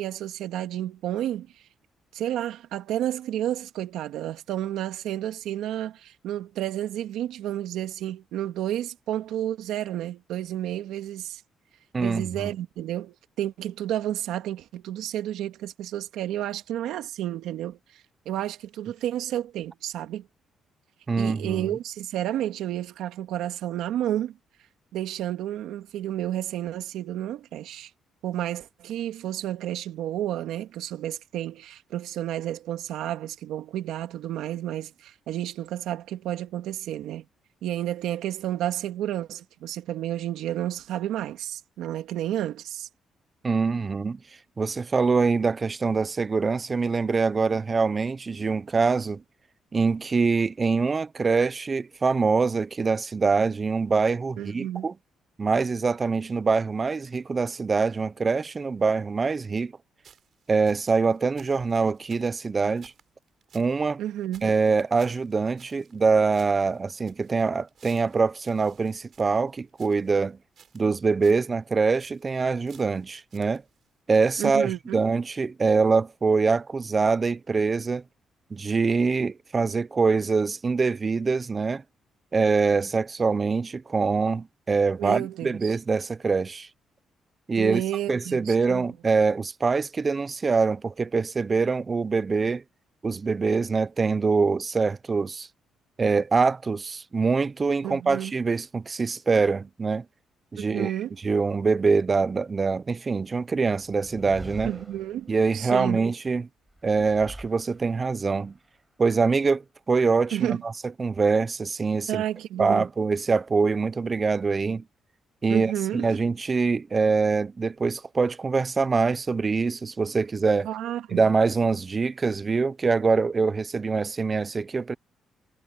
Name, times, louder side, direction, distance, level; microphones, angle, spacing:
voice 1, 0.0-1.5 2.1-11.4 12.0-17.8 18.3-20.3 21.2-24.3 24.9-27.9 28.2-37.2 37.6-42.9 54.4-54.9 64.0-64.5 74.4-75.1 85.0-85.7 87.6-88.9 97.8-98.3 100.6-101.2 104.6-106.0 110.3-110.6 112.1-112.9 115.5-116.0 120.6-121.3, right 12 dB, 85° right, 2.0 m, -31 dB
voice 2, 11.9-12.5 21.1-21.8 43.4-44.2 44.6-49.2 49.7-54.9 55.4-59.7 60.5-62.9 63.5-64.0 64.4-70.4 70.7-73.6 74.1-78.0 78.5-81.8 82.3-86.7 87.5-87.8 88.1-92.6 93.0-95.5 96.0-100.0 100.5-100.9 101.2-104.7 105.3-106.5 106.8-108.5 109.0-110.7 111.0-112.2 112.6-114.8 115.4-120.7 121.1-124.9, right 4 dB, 30° right, 0.7 m, -24 dB
sound 1, 60.0-63.8 64.0-64.1 64.3-66.1 66.3-70.2 70.5-71.0 71.2-71.5 71.8-72.3 72.7-73.9 74.1-74.3, right 8 dB, 60° right, 4.7 m, -56 dB
sound 2, 103.8-105.6 106.7-108.2, right 1 dB, 10° right, 5.5 m, -44 dB
cardioid pair, 90°, 0 cm